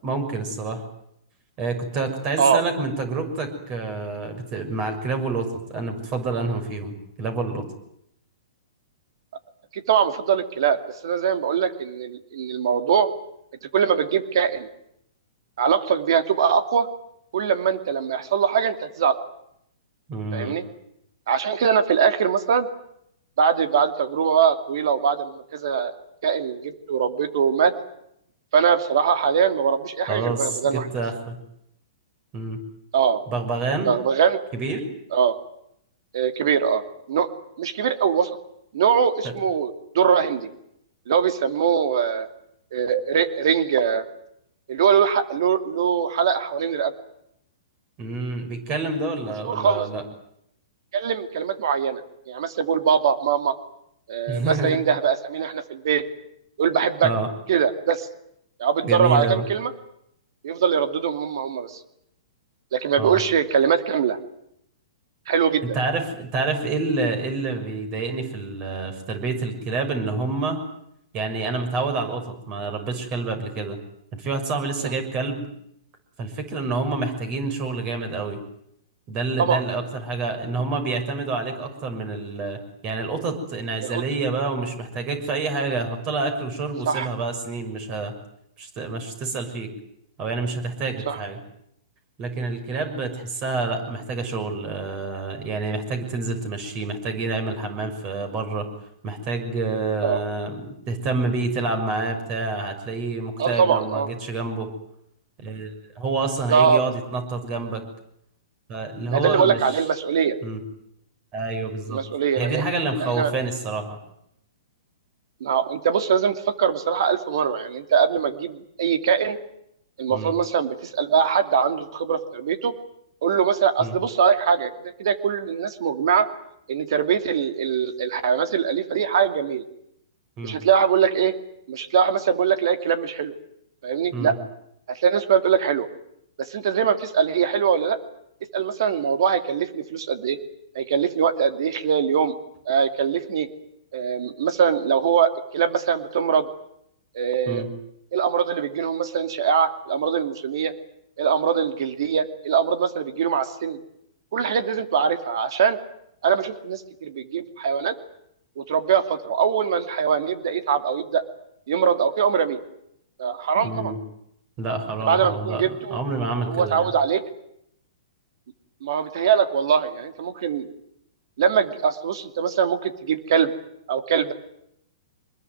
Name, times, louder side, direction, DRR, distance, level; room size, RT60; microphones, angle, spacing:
voice 1, 0.0-0.8 1.6-7.6 20.1-20.6 30.1-31.4 32.3-32.6 33.3-33.9 34.5-34.8 39.2-39.3 48.0-50.0 54.3-54.8 57.0-57.3 58.8-59.5 63.0-63.2 65.6-70.6 71.1-73.8 74.1-75.5 76.2-78.4 79.1-82.6 82.8-88.1 88.6-89.7 90.2-91.4 92.2-98.7 99.0-104.7 105.4-107.8 108.7-109.8 110.4-110.6 111.3-112.0 112.4-114.0 120.1-120.3 123.8-123.9 130.4-130.6 134.1-134.3 147.5-147.7 163.5-164.0 164.6-166.9, right 3 dB, 30° right, 8 dB, 6.2 m, -28 dB
voice 2, 9.7-10.8 11.0-13.1 13.7-14.7 15.6-16.9 17.3-19.2 20.3-20.6 21.3-22.7 23.4-25.9 26.2-27.7 28.5-30.9 32.9-33.2 33.8-34.4 35.1-35.4 36.1-36.8 37.1-37.3 37.6-38.4 38.7-40.5 41.1-42.3 42.7-44.0 44.7-46.9 49.4-49.9 50.9-52.0 52.3-53.6 54.1-56.0 56.6-57.1 57.5-58.1 58.6-59.7 60.4-61.8 62.7-64.2 65.3-65.6 74.8-74.9 79.4-79.6 83.8-84.0 86.9-87.1 91.1-91.2 100.0-100.2 103.4-104.1 106.5-106.8 109.1-110.4 111.9-112.6 113.2-113.3 115.4-119.4 120.0-122.7 123.2-126.3 126.7-129.6 130.4-131.3 131.7-133.4 133.8-134.4 134.9-135.9 136.4-138.0 138.5-140.4 140.7-142.3 142.7-143.5 143.9-146.5 147.1-147.7 148.1-150.7 151.2-153.8 154.3-155.8 156.2-157.9 158.6-161.2 161.7-162.6 163.2-163.9 165.1-166.0 166.5-167.2 168.8-170.7 171.4-173.5 173.9-174.3, right 7 dB, 65° right, 9 dB, 2.7 m, -22 dB
24.5 x 21.0 x 9.5 m, 0.76 s
hypercardioid pair, 130°, 3 cm